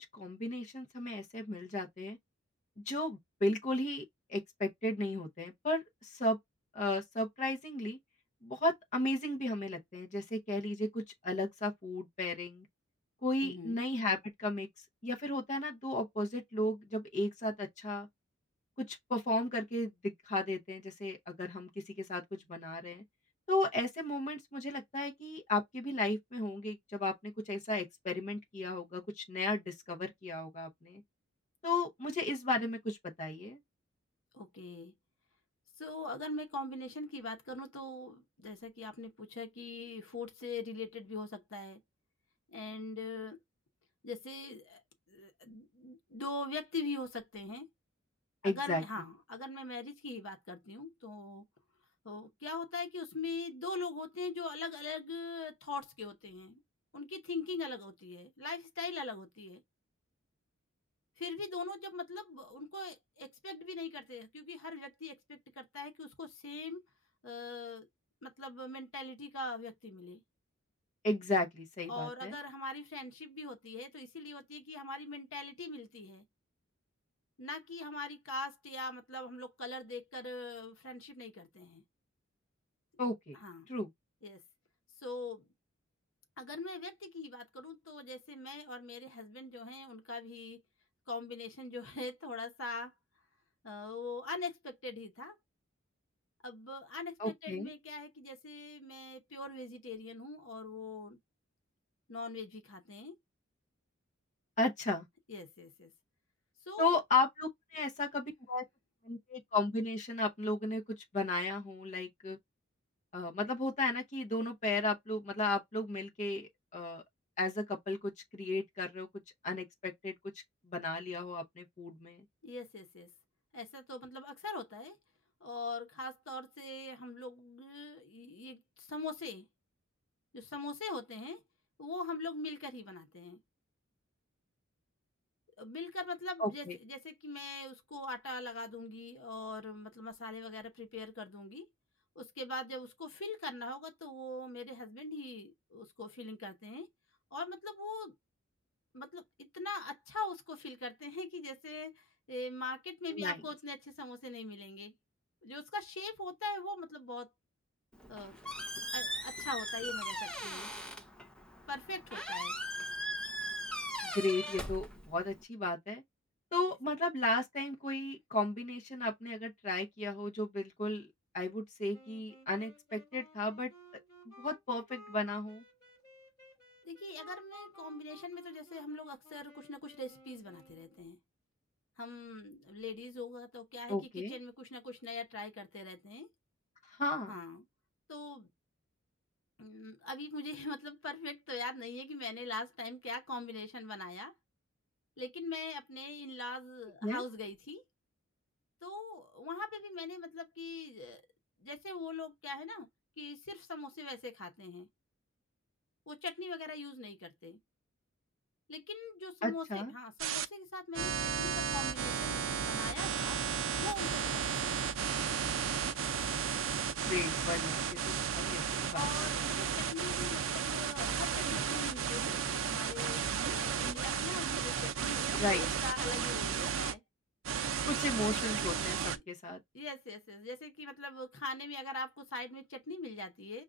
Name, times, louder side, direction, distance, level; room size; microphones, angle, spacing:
voice 1, 0.1-2.2 2.9-4.0 4.3-6.4 6.7-8.0 8.4-12.7 13.2-14.7 15.0-18.1 18.8-23.0 23.5-31.0 31.6-33.6 48.4-48.8 71.0-72.4 83.0-83.4 83.7-83.9 97.2-97.7 104.6-105.1 106.8-108.6 109.0-110.8 111.1-112.4 113.1-117.0 117.4-119.1 119.4-120.1 120.7-122.2 136.4-136.7 153.2-153.4 164.0-166.0 166.5-171.1 171.3-173.7 174.3-175.6 183.9-184.4 186.9-187.4 197.0-197.2 209.4-209.9 217.0-219.3 225.4-225.7 227.8-229.6, left 2 dB, 35° left, 0.8 m, -35 dB
voice 2, 13.4-13.8 34.3-34.9 35.8-41.8 42.5-43.4 44.0-44.8 45.1-47.7 48.4-51.4 52.0-56.6 56.9-59.6 61.2-66.8 67.2-67.9 68.2-70.2 71.9-76.2 77.4-81.8 83.4-83.7 84.2-84.4 85.0-85.5 86.4-90.6 91.1-92.9 93.6-95.4 96.4-101.2 102.1-103.2 105.3-105.9 106.7-107.0 122.4-123.1 123.5-125.0 125.4-129.5 130.3-131.4 131.8-133.4 135.6-141.7 142.2-146.9 147.3-148.1 148.9-154.9 155.4-157.3 158.1-158.4 158.9-160.7 161.7-162.5 176.8-181.2 182.0-186.3 187.3-187.6 188.1-188.5 189.6-194.3 195.2-197.8 198.8-201.2 201.6-202.9 203.2-204.9 206.1-207.6 208.7-213.4 213.8-215.0 218.9-223.2 223.5-227.0 229.1-229.2 229.7-233.6, left 3 dB, 75° left, 0.9 m, -42 dB
Squeak, 157.9-165.4, equal, 5° left, 0.4 m, -40 dB
Sax Alto - C minor, 171.9-181.1, left 1 dB, 20° left, 2.8 m, -57 dB
sound 1, 210.2-210.4 210.9-226.9 227.4-229.2, right 7 dB, 75° right, 0.5 m, -34 dB
6.2 x 2.3 x 2.4 m
head